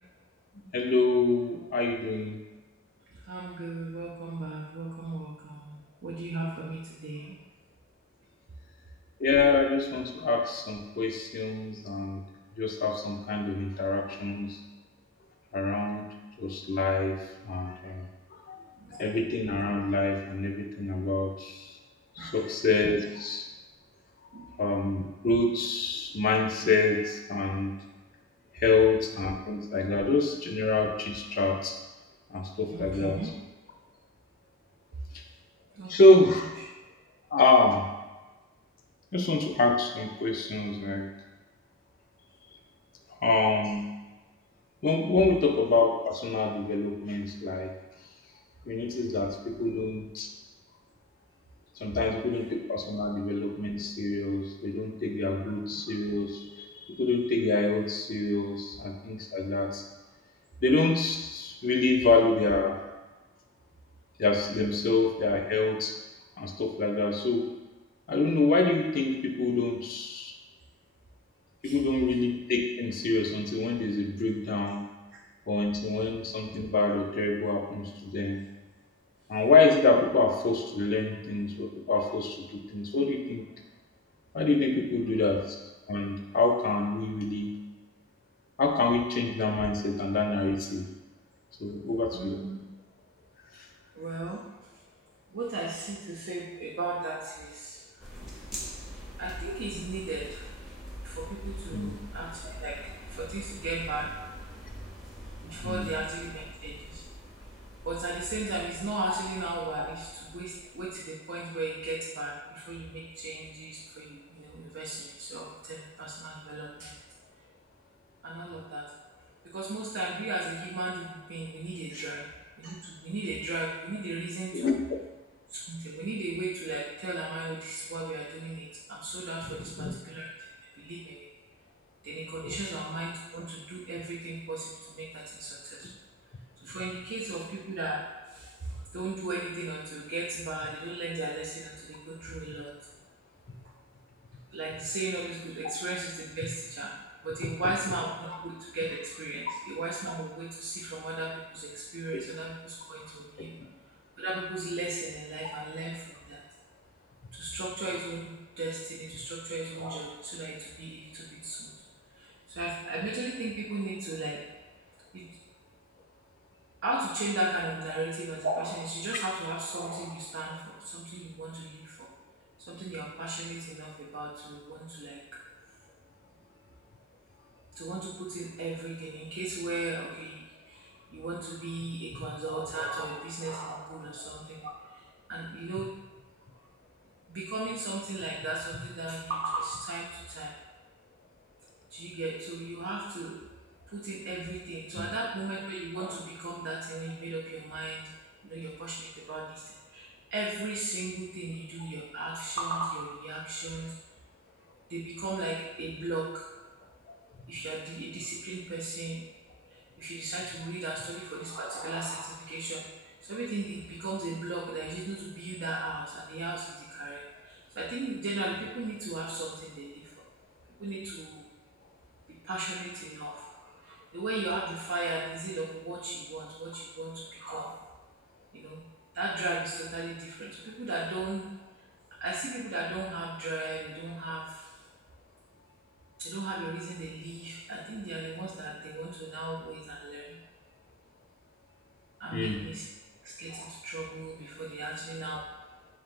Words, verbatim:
Hello, how you doing? I'm good. Welcome back. Welcome, welcome. What do you have for me today? Yeah, I just want to ask some questions and just have some kind of interactions around just life and uh, everything around life and everything about success, um, roots, mindsets, and health and things like that. Just general chit chat and stuff like that. Okay. Okay. So, um, just want to ask some questions like um when, when we talk about personal development, like we notice that people don't sometimes people don't take personal development serious, they don't take their growth serious, people don't take their health serious and things like that. They don't really value their, their themselves, their health and stuff like that. So I don't know, why do you think people don't people don't really take them serious until when there's a breakdown or until when something bad or terrible happens to them. And why is it that people are forced to learn things or people are forced to do things? What do you think? Why do you think people do that? And how can we really, how can we change that mindset and that narrative? So over to you. Well, what I see to say about that is I think it's needed for people to Mm. actually like for things to get bad before they Mm. actually make changes. But at the same time, it's not actually now wise to waste wait to the point where it gets bad before you make changes, before you, you know, invest in yourself, take personal development and all of that. Because most times we as a human being we need a drive. We need to we need a drive, we need a reason to something. We need a way to like tell our mind, oh, this is why we are doing it. I'm so down for this particular thing. Believe in it. Then it conditions our mind to want to do everything possible to make that thing successful. So for in the case of people that don't do anything until it gets bad, they don't learn their lesson until they go through a lot. Like the saying always good, experience is the best teacher. But a wise man will not wait to get experience. A wise man will wait to see from other people's experience, other people's point of view, other people's lesson in life and learn from that. To structure his own destiny, to structure his own journey so that it will be a little bit smooth. So I, I majorly think people need to like it, how to change that kind of narrative as a person is you just have to have something you stand for, something you want to live for, something you are passionate enough about to want to like to want to put in everything in case where okay you want to be a consultant or a business mogul or something and you know becoming something like that something that you just time to time do you get so you have to put in everything so at that moment where you want to become that thing you made up your mind you know you're passionate about this thing every single thing you do your actions your reactions they become like a block if you are di- a disciplined person, if you decide to read and study for this particular certification, so everything it becomes a block that you need to build that house and the house is the career. So I think generally people need to have something they live for. People need to be passionate enough. The way you have the fire, the zeal of what you want, what you want to become, you know, that drive is totally different. So people that don't I see people that don't have drive, they don't have they don't have a reason they leave. I think they are the ones that they want to now wait and learn and make Mm. mistakes, get into trouble before they actually now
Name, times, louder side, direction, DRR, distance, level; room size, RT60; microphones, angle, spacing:
voice 1, 0.7-2.4 9.2-12.2 12.6-14.6 15.5-18.6 18.9-21.8 22.2-23.5 24.3-27.7 28.5-31.8 32.3-33.1 35.9-36.5 37.3-37.8 39.1-41.1 43.2-43.9 44.8-47.7 48.7-50.3 51.8-59.8 60.6-62.8 64.2-65.9 66.4-67.5 68.1-70.3 71.6-74.8 75.5-78.4 79.3-83.5 84.3-85.6 85.9-87.5 88.6-90.9 91.6-92.4 101.7-101.9 105.6-105.9 121.9-122.0 124.5-124.8 129.5-129.9 132.4-132.6 153.4-153.5 195.0-195.1 242.3-242.6, left 3 dB, 50° left, 4 dB, 0.4 m, -26 dB
voice 2, 3.3-7.4 18.8-19.0 22.2-22.4 24.3-24.5 30.2-30.3 32.6-33.3 35.7-36.3 71.6-71.8 85.2-85.3 92.1-92.6 93.9-94.5 95.3-97.8 99.2-100.5 101.0-104.1 105.4-107.0 107.8-117.0 118.2-118.9 119.4-122.3 122.6-124.7 125.5-130.5 130.8-131.3 132.0-135.9 136.6-142.7 144.5-147.0 147.2-153.5 154.2-156.4 157.3-161.7 162.1-164.4 165.1-165.3 166.8-172.1 172.7-175.2 177.7-185.0 185.3-186.0 187.3-190.5 191.9-193.4 193.9-198.1 198.4-199.6 199.9-203.9 204.9-206.5 207.5-209.2 209.7-220.1 220.8-221.5 222.3-227.8 228.5-228.8 229.1-231.5 232.2-234.7 236.2-240.4 242.2-242.8 243.2-245.5, right 2 dB, 65° right, -4 dB, 0.5 m, -36 dB
sound 1, 98.0-111.0, equal, ahead, 0.6 m, -44 dB
3.7 x 2.6 x 3.6 m, 1.1 s
head